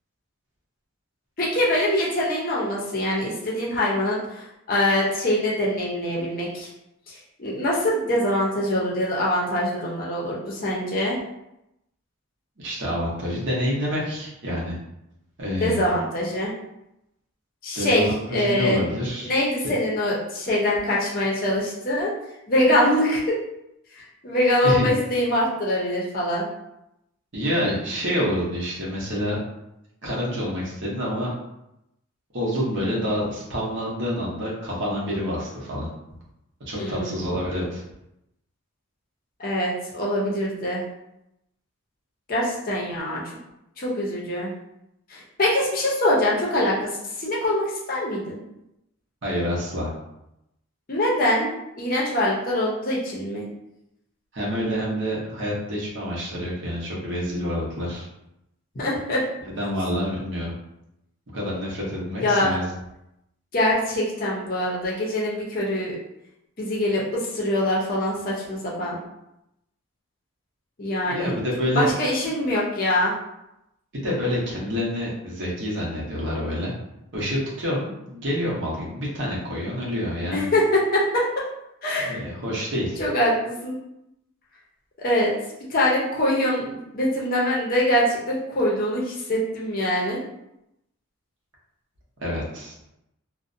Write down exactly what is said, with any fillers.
Peki, böyle bir yeteneğin olması, yani, istediğin hayvanın, eee, şeyini deneyimleyebilmek, n nasıl dezavantajı olur ya da avantaj durumları olurdu sence? deneyimlemek yani. Ee, Dezavantajı? Şey, Dezavantajı ne eee, olabilir? neydi De- senin o şeyden kaçmaya çalıştığın? Veganlık. Vegan olma isteğimi arttırabilir falan. Ya şey olurdu işte, mesela karınca olmak istedin ama oldun, böyle daha spamlandığın anda kafana biri bastı falan. Çok tatsız Hımm. olabilirdi. Evet, olabilirdi. Gerçekten ya, çok çok üzücü. Peki, bir şey soracağım, çok alakasız. Sinek olmak ister miydin? Hayır, asla. Neden? İğrenç varlıklar olduğu için mi? Hem öyle hem de hayatta hiçbir amaçları yok yani, çok rezil varlıklar. Neden varlar bilmiyorum. Bu kadar nefret edilmek Ya, istemezdim. gerçekten bu arada gecenin bir körü bizi gelip ısırıyorlar falan saçma sapan. Ya Yani bir de böyle başka işim mi yok ya? bir de böyle kendilerini zeki zannediyorlar böyle. Işığı tutuyorsun, geliyor mal gibi. Bir tane koyuyorsun, ölüyor yani. E, hoş değil. Çok haklısın. Evet, bir tane koyuyorsun betimlemen de gerçekten koyduğunu hissettim yani. Evet.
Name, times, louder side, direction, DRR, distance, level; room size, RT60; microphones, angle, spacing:
voice 1, 1.4-6.7 7.1-11.2 15.6-16.5 17.6-18.0 18.3-18.8 19.2-22.1 22.5-23.4 23.9-26.5 36.7-37.3 39.4-40.8 42.3-43.2 43.8-44.5 45.1-46.9 47.2-48.4 50.9-51.5 51.8-53.5 58.8-59.3 62.2-62.5 63.5-66.0 66.6-69.0 70.8-71.3 71.7-73.1 80.3-81.4 81.8-82.2 83.0-83.8 85.0-85.3 85.7-90.2, left 1 dB, 40° left, -4 dB, 0.6 m, -24 dB
voice 2, 12.6-14.8 15.4-15.8 17.7-19.3 24.6-24.9 27.3-29.4 30.0-31.3 32.3-35.9 36.7-37.8 49.2-49.9 54.3-58.1 59.4-60.5 61.3-62.7 71.1-71.9 73.9-76.7 77.1-80.5 82.1-83.0 92.2-92.7, equal, 55° right, -5 dB, 0.8 m, -27 dB
2.5 x 2.1 x 2.5 m, 0.85 s
head